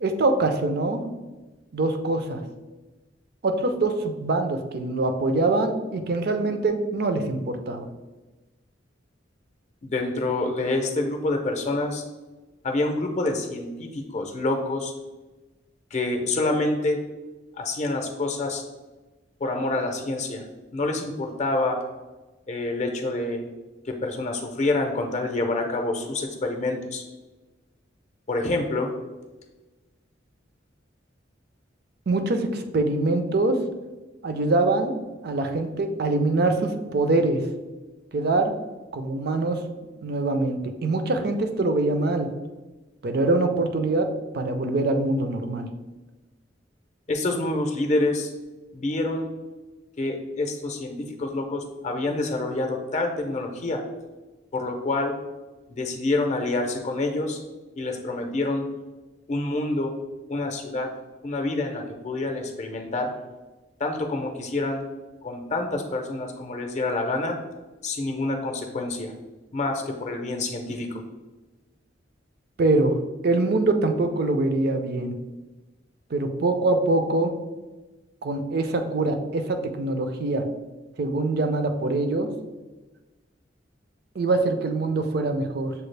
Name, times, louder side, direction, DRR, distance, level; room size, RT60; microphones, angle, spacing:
voice 1, 0.0-1.0 1.7-2.4 3.4-7.9 32.1-33.6 34.2-34.9 35.2-37.4 38.1-38.5 38.9-39.6 40.0-42.3 43.0-44.1 44.3-45.7 72.6-72.9 73.2-75.1 76.1-77.3 78.2-80.4 81.0-82.3 84.2-85.7, right 2 dB, 60° right, 6 dB, 0.5 m, -24 dB
voice 2, 9.8-12.0 12.6-14.9 15.9-17.0 17.6-18.6 19.4-20.4 20.7-21.8 22.5-23.4 23.8-27.0 28.3-28.9 47.1-48.3 48.7-49.3 50.0-53.8 54.5-55.1 55.7-57.4 57.7-58.6 59.3-59.9 60.3-60.9 61.2-63.1 63.8-64.8 65.2-67.4 67.8-69.1 69.5-71.0, left 2 dB, 40° left, 3 dB, 0.6 m, -27 dB
6.7 x 2.4 x 3.2 m, 1.2 s
head